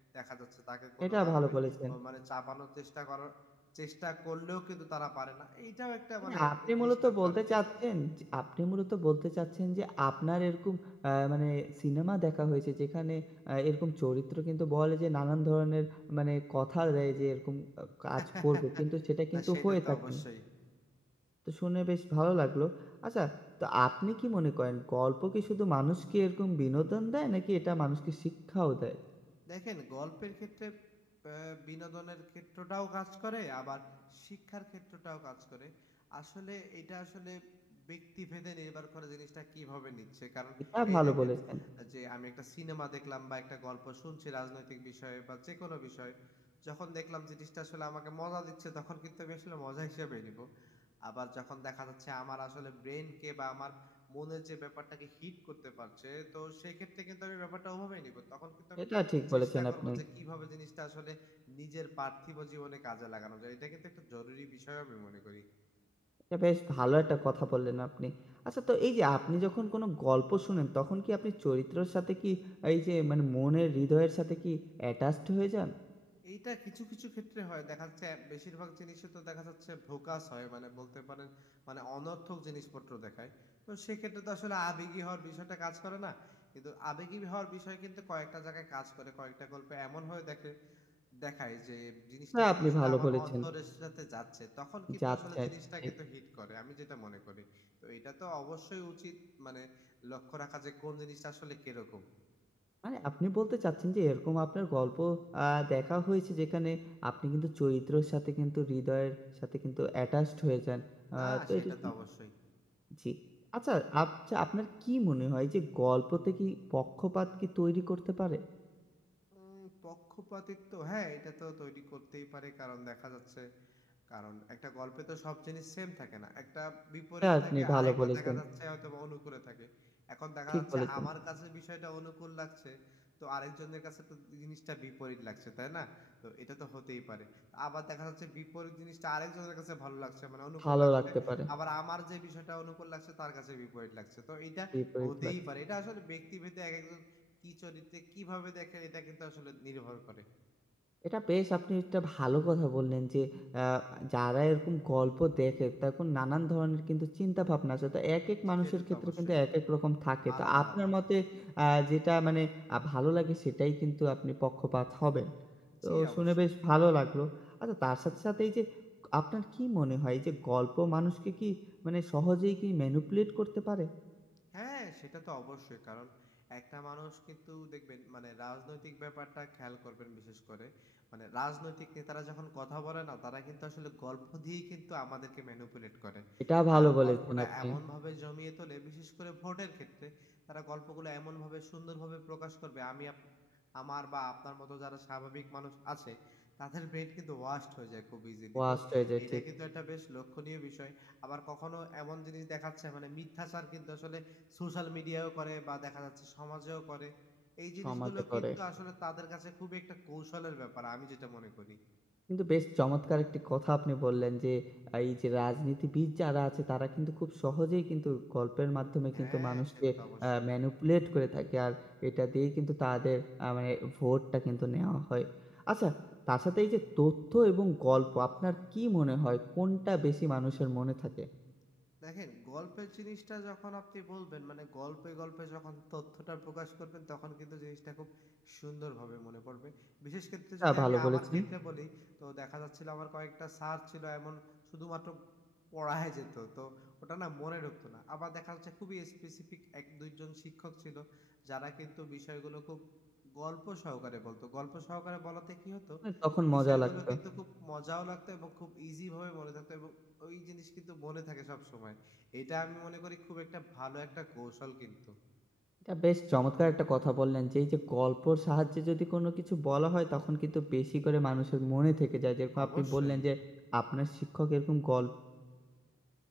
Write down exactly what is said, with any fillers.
দেখা যাচ্ছে তাকে কোনো এটা ভালো রকমের বলেছেন। ম মানে চাপানোর চেষ্টা করার চেষ্টা করলেও কিন্তু তারা পারে না। এইটাও একটা মানে মানে আপনি মূলত বলতে দৃষ্টান্তমূলক। চাচ্ছেন যে আপনি মূলত বলতে চাচ্ছেন যে আপনার এরকম আ মানে সিনেমা দেখা হয়েছে যেখানে আ এরকম চরিত্র কিন্তু বলে যে নানান ধরনের মানে কথা দেয় যে এরকম আ কাজ করবে। কিন্তু সেটা না কিন্তু সেটা হয়ে তো থাকে না। অবশ্যই। তো শুনে বেশ ভালো লাগলো। আচ্ছা, তো আপনি কি মনে করেন গল্প কি শুধু মানুষকে এরকম বিনোদন দেয় নাকি এটা মানুষকে শিক্ষাও দেয়? দেখেন গল্পের ক্ষেত্রে আ বিনোদনের ক্ষেত্রটাও কাজ করে, আবার শিক্ষার ক্ষেত্রটাও কাজ করে। আসলে এটা আসলে ব্যক্তিভেদে নির্ভর করে জিনিসটা কিভাবে নিচ্ছে। কারণ এটা এই ভালো দেখেন বলেছেন। যে আমি একটা সিনেমা দেখলাম বা একটা গল্প শুনছি রাজনৈতিক বিষয়ে বা যেকোনো বিষয়ে। যখন দেখলাম জিনিসটা আসলে আমাকে মজা দিচ্ছে তখন কিন্তু আমি আসলে মজা হিসেবেই নিবো। আবার যখন দেখা যাচ্ছে আমার আসলে ব্রেইনকে বা আমার মনের যে ব্যাপারটাকে হিট করতে পারছে, তো সেক্ষেত্রে কিন্তু আমি ব্যাপারটা ওভাবেই নিবো। তখন কিন্তু আমি এটা ঠিক চেষ্টা বলেছেন করব আপনি। যে কিভাবে জিনিসটা আসলে নিজের পার্থিব জীবনে কাজে লাগানো যায়। এটা কিন্তু একটা জরুরি বিষয়ও আমি মনে করি। এটা বেশ ভালো একটা কথা বললেন আপনি। আচ্ছা, তো এই যে আপনি যখন কোনো গল্প শুনেন তখন কি আপনি চরিত্রের সাথে কি এই যে মানে মনের হৃদয়ের সাথে কি অ্যাটাচড হয়ে যান? এইটা কিছু, কিছু ক্ষেত্রে হয়। দেখা যাচ্ছে বেশিরভাগ জিনিসে তো দেখা যাচ্ছে ভোকাস হয়। মানে বলতে পারেন মানে অনর্থক জিনিসপত্র দেখায়। তো সেক্ষেত্রে তো আসলে আবেগী হওয়ার বিষয়টা কাজ করে না। কিন্তু আবেগী হওয়ার বিষয় কিন্তু কয়েকটা জায়গায় কাজ করে। কয়েকটা গল্প এমনভাবে দেখে দেখায় যে জিনিসটা এটা কিন্তু আপনি আসলে ভালো আমার বলেছেন। অন্তরের সাথে যাচ্ছে। তখন কিন্তু আসলে যাচ্ছে জিনিসটা ঠিক। কিন্তু হিট করে। আমি যেটা মনে করি। তো এটা তো অবশ্যই উচিত মানে লক্ষ্য রাখা যে কোন জিনিসটা আসলে কিরকম। মানে আপনি বলতে চাচ্ছেন যে এরকম আপনার গল্প আ দেখা হয়েছে যেখানে আপনি কিন্তু চরিত্রের সাথে কিন্তু হৃদয়ের সাথে কিন্তু অ্যাটাচড হয়ে যান। আ না তো এটা সেটা তো শুন অবশ্যই। জি। আচ্ছা, আচ্ছা আপনার কি মনে হয় যে গল্পতে কি পক্ষপাত কি তৈরি করতে পারে? উম পক্ষপাতিত্ব হ্যাঁ, এটা তো তৈরি করতেই পারে। কারণ দেখা যাচ্ছে কারণ একটা গল্পে তো সব জিনিস সেম থাকে না। একটা এটা বিপরীত আপনি থাকে, ভালো আরেকটা দেখা বলেছেন। যাচ্ছে হয়তোবা অনুকূলে থাকে। এখন দেখা ঠিক যাচ্ছে বলেছেন। আমার কাছে বিষয়টা অনুকূল লাগছে, তো আরেকজনের কাছে তো জিনিসটা বিপরীত লাগছে, তাই না? তো এটা তো হতেই পারে। আবার দেখা যাচ্ছে বিপরীত জিনিসটা আরেকজনের কাছে ভালো লাগছে, মানে অনুকূল ভালো লাগছে। লাগতে পারে। আবার আমার যে বিষয়টা অনুকূল লাগছে তার কাছে বিপরীত লাগছে। তো এইটা বিপরীত হতেই লাগছে। পারে। এটা আসলে ব্যক্তিভেদে একেকজন কি চরিত্রে কিভাবে দেখে এটা কিন্তু আসলে নির্ভর করে। এটা বেশ আপনি একটা ভালো কথা বললেন যে, আ যারা এরকম গল্প দেখে তখন নানান ধরনের কিন্তু চিন্তাভাবনা আছে। তো একেক মানুষের সেটা তো ক্ষেত্রে কিন্তু অবশ্যই। একেক রকম থাকে। তো আলাদা, আপনার আলাদা। মতে আ যেটা মানে আ ভালো লাগে সেটাই কিন্তু আপনি পক্ষপাত হবেন। তো জি, শুনে বেশ অবশ্যই। ভালো লাগলো। আচ্ছা, তার সাথে, সাথে এই যে আপনার কি মনে হয় এই যে গল্প মানুষকে কি মানে সহজেই কি ম্যানিপুলেট করতে পারে? হ্যাঁ, সেটা তো অবশ্যই। কারণ একটা মানুষ কিন্তু দেখবেন মানে রাজনৈতিক ব্যাপারটা খেয়াল করবেন বিশেষ করে। মানে রাজনৈতিক নেতারা যখন কথা বলে না, তারা কিন্তু আসলে গল্প দিয়েই কিন্তু আমাদেরকে ম্যানিপুলেট করে। এটা আর ভালো বলেছেন গল্পটা আপনি। এমনভাবে জমিয়ে তোলে, বিশেষ করে ভোটের ক্ষেত্রে, তারা গল্পগুলো এমনভাবে সুন্দরভাবে প্রকাশ করবে, আমি আপ আমার বা আপনার মতো যারা স্বাভাবিক মানুষ আছে, তাদের ব্রেইন কিন্তু ওয়াশড হয়ে যায় খুব ইজিলি। তো ওয়াস্ট হয়ে যায় এটা ঠিক। কিন্তু একটা বেশ লক্ষণীয় বিষয়। আবার কখনো এমন জিনিস দেখাচ্ছে মানে মিথ্যাচার কিন্তু আসলে সোশ্যাল মিডিয়ায়ও করে বা দেখা যাচ্ছে সমাজেও করে। এই জিনিসগুলো সমাজে করে। কিন্তু আসলে তাদের কাছে খুবই একটা কৌশলের ব্যাপার আমি যেটা মনে করি। কিন্তু বেশ চমৎকার একটি কথা আপনি বললেন যে, আ এই যে রাজনীতিবিদ যারা আছে তারা কিন্তু খুব সহজেই কিন্তু গল্পের মাধ্যমে কিন্তু হ্যাঁ, মানুষকে সেটা তো আ অবশ্যই। ম্যানিপুলেট করে থাকে। আর এটা দিয়েই কিন্তু তাদের আ মানে ভোটটা কিন্তু নেওয়া হয়। আচ্ছা, তার সাথে এই যে তথ্য এবং গল্প আপনার কি মনে হয় কোনটা বেশি মানুষের মনে থাকে? দেখেন গল্পের জিনিসটা যখন আপনি বলবেন মানে গল্পে, গল্পে যখন তথ্যটা প্রকাশ করবেন তখন কিন্তু জিনিসটা খুব সুন্দরভাবে মনে পড়বে। বিশেষ ক্ষেত্রে তা যদি আমি ভালো আমার বলেছেন। ক্ষেত্রে বলি, তো দেখা যাচ্ছিল আমার কয়েকটা স্যার ছিল এমন শুধুমাত্র পড়ায় যেত। তো ওটা না মনে ঢুকতো না। আবার দেখা যাচ্ছে খুবই স্পেসিফিক এক দুই জন শিক্ষক ছিল যারা কিন্তু বিষয়গুলো খুব গল্প সহকারে বলত। গল্প সহকারে বলাতে কি হতো? মানে তখন মজা বিষয়গুলো লাগতো। কিন্তু খুব মজাও লাগতো এবং খুব ইজি ভাবে মনে থাকতো এবং ওই জিনিস কিন্তু মনে থাকে সবসময়। এটা আমি মনে করি খুব একটা ভালো একটা কৌশল কিন্তু। এটা বেশ চমৎকার একটা কথা বললেন যে, এই যে গল্পর সাহায্যে যদি কোনো কিছু বলা হয়, তখন কিন্তু বেশি করে মানুষের মনে থেকে যায়। যেরকম আপনি অবশ্যই। বললেন যে, আপনার শিক্ষক এরকম গল্প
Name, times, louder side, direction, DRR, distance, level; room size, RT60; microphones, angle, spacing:
voice 1, 0.1-1.5 1.9-3.3 3.7-7.6 18.2-18.8 19.3-20.4 29.5-30.8 31.2-33.8 34.1-41.4 41.8-46.2 46.6-53.7 54.1-58.9 59.3-65.4 76.2-83.3 83.7-90.8 91.1-102.1 111.1-112.3 119.3-141.1 141.5-147.0 147.4-150.2 158.6-159.4 160.3-160.9 165.8-166.5 174.5-193.1 193.7-207.1 207.6-211.8 219.1-219.7 220.0-220.5 232.0-238.1 238.5-244.4 244.7-245.2 245.7-249.4 249.7-252.9 253.2-256.0 256.5-259.9 260.2-265.2 272.5-273.2, left 2 dB, 15° left, 10 dB, 0.8 m, -46 dB
voice 2, 1.0-1.9 6.3-10.8 11.0-18.9 19.2-20.2 21.5-22.7 23.0-23.3 23.6-29.0 40.7-41.6 58.8-60.0 66.3-68.1 68.5-72.4 72.6-75.7 92.3-93.5 95.0-95.5 95.8-95.9 102.8-109.1 109.5-110.8 111.1-111.9 113.0-113.2 113.5-117.3 117.6-118.4 127.2-128.4 130.5-131.1 140.6-141.5 144.7-145.3 151.1-165.3 165.8-167.3 167.6-168.7 169.1-171.6 171.8-173.9 186.5-187.8 198.5-199.4 207.8-208.6 212.3-214.6 214.9-219.9 220.2-221.8 222.0-225.3 225.7-225.9 226.3-231.3 240.6-241.4 256.0-257.2 265.9-273.4 273.7-275.1, equal, 5° right, 10 dB, 0.3 m, -31 dB
15.5 x 14.0 x 4.6 m, 1.5 s
head